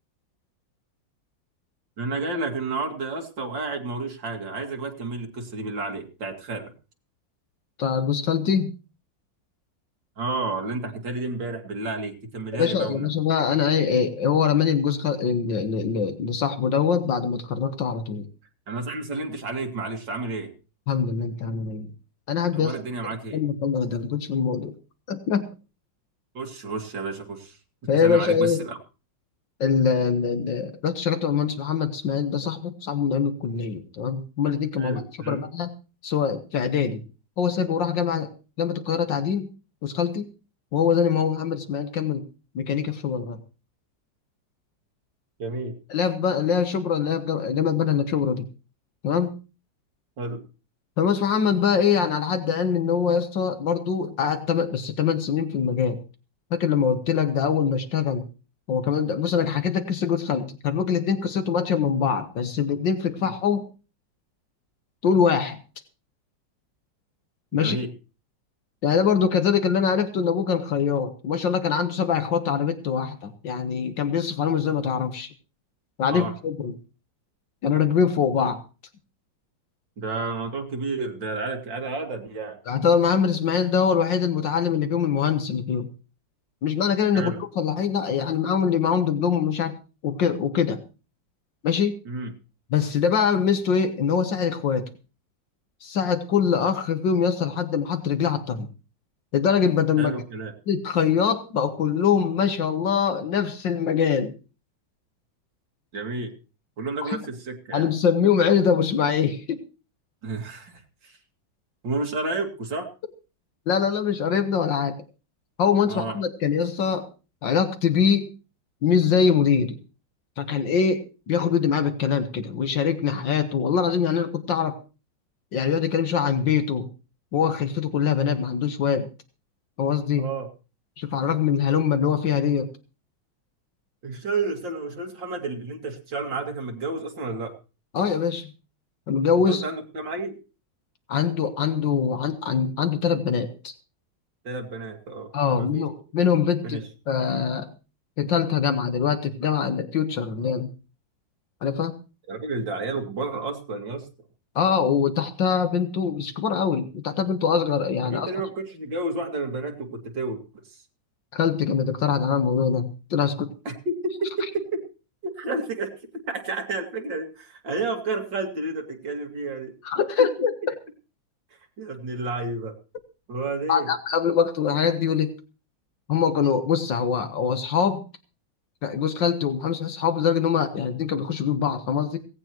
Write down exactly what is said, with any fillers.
انا جاي لك النهارده يا اسطى وقاعد موريش حاجه، عايزك بقى تكمل لي القصه دي بالله عليك بتاعت خالك. بتاع جوز خالتي. اه، اللي انت حكيتها لي دي امبارح، بالله عليك يا تكملها لي باشا بقى يا باشا والنبي. بقى انا ايه إيه، هو رماني الجوز خال... ل- ل- ل- لصاحبه دوت بعد ما اتخرجت على طول. انا صاحبي ما سلمتش عليك، معلش، عامل ايه؟ الحمد لله، انت عامل ايه؟ انا حابب يا اخبار اسطى الدنيا معاك ايه؟ اتكلم والله، ده ما كنتش في الموضوع. خش خش يا باشا خش، كنت فيا سلم باشا عليك بس ايه، الاول. ال- ال- ال- رحت شركة المهندس محمد اسماعيل، ده صاحبه صاحبه من ايام الكليه، تمام؟ هما الاثنين كانوا مع حلو بعض فتره حلو. بقى، سواء في اعدادي. هو سابه وراح جامعه جامعه القاهره تعدين، جوز خالتي. وهو زي ما هو محمد اسماعيل كمل ميكانيكا في شبرا. جميل. اللي هي في بقى- اللي هي شبرا، اللي هي في جامعه جامعة بنها اللي في شبرا دي، تمام. حلو. فبس محمد بقى ايه يعني، على حد علمي ان هو يا اسطى برضه قعد تم- بس ثمان سنين في المجال. فاكر لما قلت لك ده اول ما اشتغل؟ هو كمان ده، بص انا حكيت لك قصه جوز خالتي، كان ممكن الاثنين قصتهم ماتشه من بعض، بس الاثنين في كفاحهم طول واحد. ماشي. جميل. يعني ده برضه كذلك، اللي انا عرفته ان ابوه كان خياط، وما شاء الله كان عنده سبع اخوات على بنت واحده، يعني كان بيصرف عليهم ازاي ما تعرفش. بعدين في اه، شغله كانوا راكبين فوق بعض. ده موضوع كبير، ده عدد عدد عدد يعني. يعتبر محمد اسماعيل ده هو الوحيد المتعلم اللي فيهم، المهندس اللي فيهم. مش معنى كده ان حلو. كلهم فلاحين، لا، يعني معاهم اللي معاهم دبلوم ومش عارف وكده وكده. ماشي. امم. بس ده بقى ميزته ايه، ان هو ساعد اخواته، ساعد كل اخ فيهم يصل لحد ما حط رجليه على الطريق، لدرجه بدل ما حلو كان الكلام. خياط بقى كلهم ما شاء الله نفس المجال. جميل، كلهم داخلين نفس السكه انا يعني. مسميهم عيلة ابو اسماعيل. هم مش قرايبكوا صح؟ لا لا لا، مش قريبنا ولا حاجه. هو مهندس محمد اه. كان يسطا علاقتي بيه مش زي مديري، فكان ايه بياخد يدي معايا بالكلام كده ويشاركني حياته، والله العظيم يعني انا كنت اعرف. يعني يقعد يتكلم شويه عن بيته، وهو خلفته كلها بنات ما عندوش واد. هو قصدي، اه. شوف، على الرغم من الهلمه اللي هو فيها ديت. استنى استنى، مش باشمهندس محمد اللي انت شغال معاه ده كان متجوز اصلا ولا لا؟ اه يا باشا، متجوز، متجوز، عنده كام عيل؟ عنده عنده عن عن عنده ثلاث بنات. ثلاث بنات، اه اه، عظيم. منهم منهم بنت في ماشي. آه، في ثالثه جامعه دلوقتي، في جامعه الفيوتشر اللي هي عارفها. الراجل ده عياله كبار اصلا يا اسطى. اه، وتحتها بنته مش كبار قوي، وتحتها بنته اصغر، طب يعني انت ليه اصغر. ما كنتش تتجوز واحده من البنات وكنت تولد بس؟ خالتي كانت اقترحت على الموضوع ده، قلت لها اسكت. خالتي كانت بتضحك عليا الفكره دي. هي افكار خالتي اللي انت بتتكلم فيها دي. يا ابن اللعيبه. وبعدين؟ قبل ما اكتب الحاجات دي يقول هم كانوا، بص، هو هو اصحاب، جوز خالتي ومحمد اسماعيل اصحاب لدرجه ان هم يعني الاتنين كانوا بيخشوا بيوت بعض، فاهم قصدي؟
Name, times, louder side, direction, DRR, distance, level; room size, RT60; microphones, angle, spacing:
voice 1, 2.0-6.7 10.2-13.1 18.7-20.5 22.5-23.4 26.3-27.6 28.0-28.8 34.8-35.4 45.4-45.7 50.2-50.4 63.2-63.3 67.5-67.9 76.1-76.3 80.0-82.6 87.1-87.4 92.1-92.3 100.0-100.5 105.9-106.3 106.8-107.9 110.2-111.2 111.8-112.9 115.9-116.2 130.2-130.5 134.0-137.5 139.5-140.4 144.4-145.9 146.6-146.8 152.3-154.0 158.0-160.4 160.7-160.8 163.7-164.8 165.2-165.9 166.3-169.7 171.8-172.7 173.3-173.9, right 3 dB, 75° right, 3 dB, 2.9 m, -31 dB
voice 2, 7.8-8.7 12.5-18.3 20.9-21.9 22.3-22.7 23.3-24.7 25.1-25.5 27.9-28.6 29.6-35.7 36.0-37.0 37.4-38.3 38.6-39.5 39.8-40.3 40.7-42.3 42.6-43.4 45.9-48.5 49.0-49.3 51.0-56.0 56.5-58.2 58.7-63.7 65.0-65.6 67.5-67.8 68.8-75.3 76.0-76.7 77.6-78.6 82.7-85.9 86.6-89.8 90.0-90.8 91.6-92.0 92.7-94.9 95.8-98.7 99.3-100.1 100.7-104.3 107.0-107.2 107.7-109.6 113.7-115.0 115.6-117.1 117.4-118.3 118.8-119.8 120.4-124.8 125.5-126.9 127.3-129.1 129.8-130.3 131.0-132.7 137.9-138.5 139.1-139.6 141.1-143.7 145.3-146.8 147.1-147.7 148.2-150.7 151.6-151.9 154.6-158.3 161.3-163.5 169.9-170.8 173.7-175.3 176.1-178.0 178.8-182.2, left 7 dB, 75° left, 8 dB, 1.9 m, -23 dB
17.5 x 16.5 x 3.0 m, 0.34 s
omnidirectional pair, 2.0 m